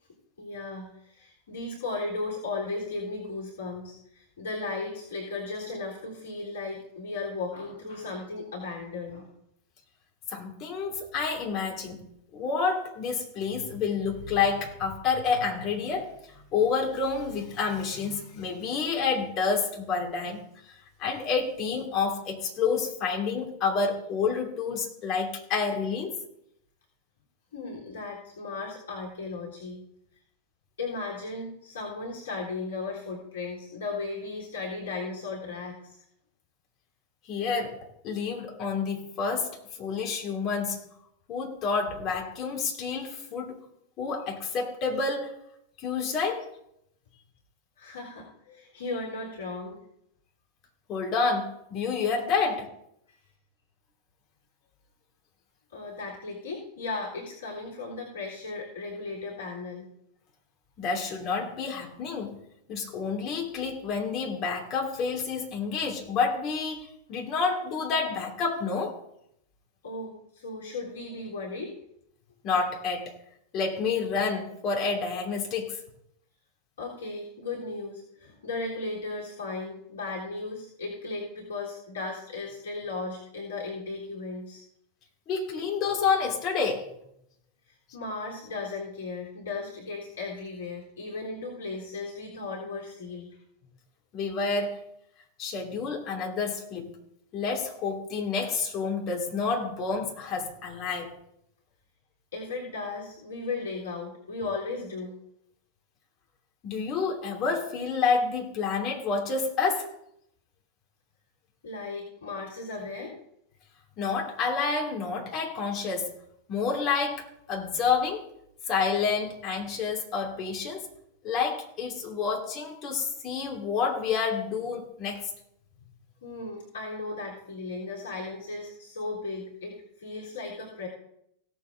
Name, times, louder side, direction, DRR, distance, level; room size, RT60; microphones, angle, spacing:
voice 1, 0.4-9.3 27.5-29.8 30.8-36.0 47.8-49.8 53.1-53.2 55.7-59.9 69.8-71.7 76.8-84.6 87.9-93.3 102.3-105.2 111.6-113.2 126.2-130.9, left 3 dB, 60° left, -4 dB, 3.6 m, -36 dB
voice 2, 10.3-12.0 12.3-16.1 16.5-20.4 21.0-26.1 37.3-40.9 41.3-43.6 44.0-45.3 45.8-46.5 50.9-52.7 60.8-62.4 62.7-69.0 72.4-73.2 73.5-75.8 85.3-86.9 94.1-94.8 95.4-97.0 97.3-101.1 106.6-109.9 114.0-116.1 116.5-118.2 118.7-120.9 121.2-125.3, left 5 dB, 35° left, 0 dB, 2.9 m, -29 dB
17.0 x 7.5 x 4.0 m, 0.75 s
figure-of-eight pair, 90°, 0 cm